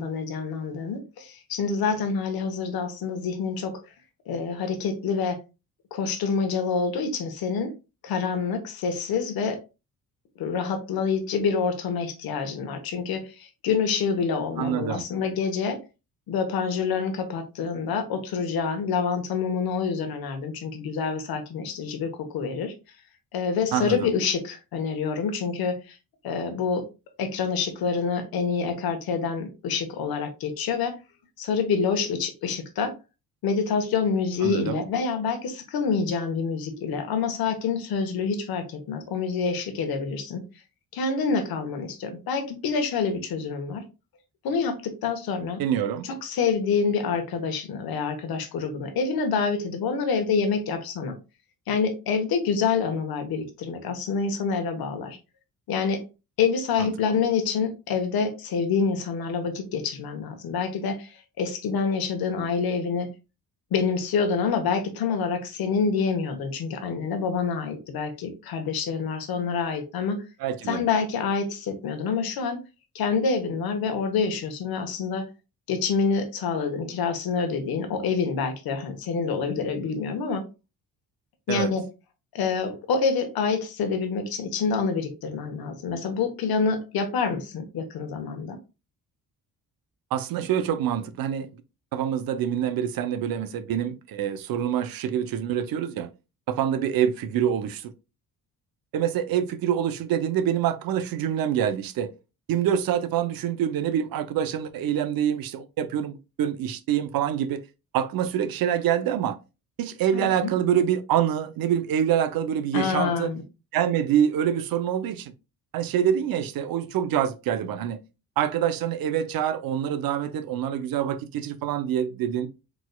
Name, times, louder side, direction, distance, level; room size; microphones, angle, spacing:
voice 1, 0.0-3.8 4.3-5.4 5.9-7.7 8.0-9.6 10.4-15.8 16.3-22.7 23.3-26.0 26.2-26.8 27.2-30.9 31.4-32.9 33.4-40.4 40.9-43.8 44.4-45.6 46.2-51.2 51.7-55.2 55.7-56.0 56.4-63.1 63.7-70.2 70.7-72.6 72.9-75.3 75.7-80.4 81.5-81.8 82.3-88.6 110.1-110.5 112.7-113.4, left 5 dB, 80° left, 1.2 m, -27 dB
voice 2, 14.6-15.0 23.7-24.1 34.4-34.8 45.6-46.1 56.8-56.9 70.4-70.8 81.5-81.8 90.1-91.5 91.9-96.1 96.5-97.9 98.9-102.1 102.5-107.6 107.9-109.4 109.8-113.3 113.7-115.3 115.7-118.0 118.4-122.5, right 9 dB, 75° right, 0.6 m, -26 dB
4.6 x 4.1 x 2.2 m
cardioid pair, 155°, 36 cm